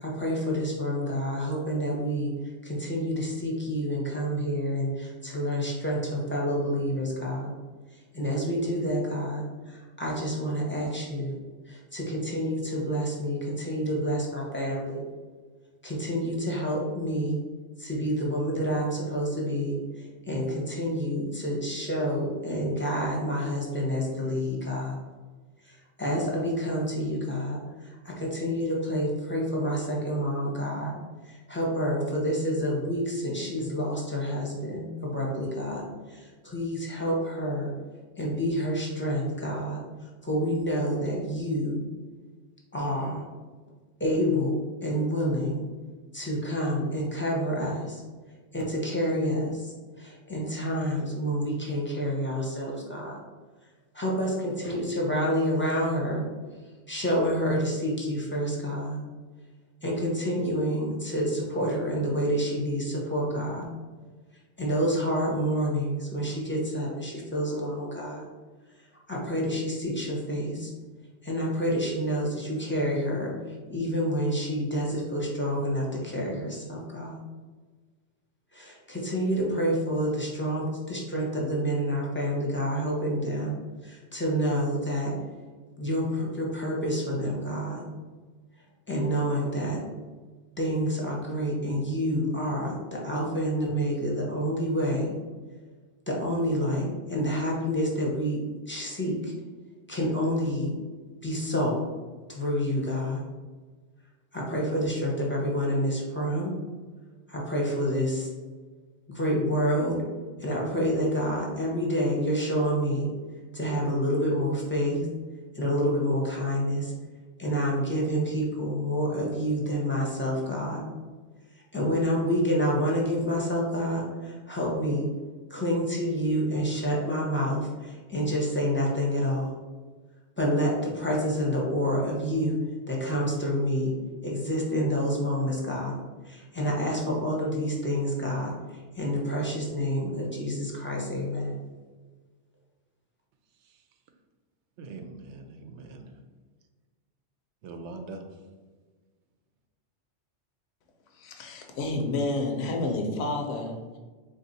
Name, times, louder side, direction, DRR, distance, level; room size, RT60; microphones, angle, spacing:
voice 1, 0.0-2.3 2.6-7.5 8.1-11.4 11.7-15.0 15.8-17.4 17.8-25.0 25.6-30.9 31.2-37.7 38.2-39.8 40.2-41.8 42.7-43.2 44.0-45.6 46.1-48.0 48.5-53.2 53.9-56.2 56.9-59.0 59.8-63.7 64.6-68.3 69.1-70.7 71.2-73.3 73.7-77.2 78.5-83.5 83.8-85.1 85.8-87.8 88.9-89.8 90.6-95.1 96.1-99.3 99.9-100.7 101.2-101.7 102.3-103.2 104.3-106.5 107.3-108.3 109.1-110.0 110.4-113.1 113.5-115.1 115.5-116.9 117.4-120.8 121.7-125.1 125.5-129.6 130.4-132.6 132.9-133.9 134.2-135.9 136.3-138.5 139.0-141.5, equal, 10° left, -3 dB, 0.6 m, -28 dB
voice 2, 144.8-146.1 147.6-148.2, right 3 dB, 75° right, 6 dB, 0.8 m, -42 dB
voice 3, 151.2-154.0, left 2 dB, 70° left, 2 dB, 0.9 m, -30 dB
3.8 x 2.7 x 3.9 m, 1.4 s
omnidirectional pair, 1.2 m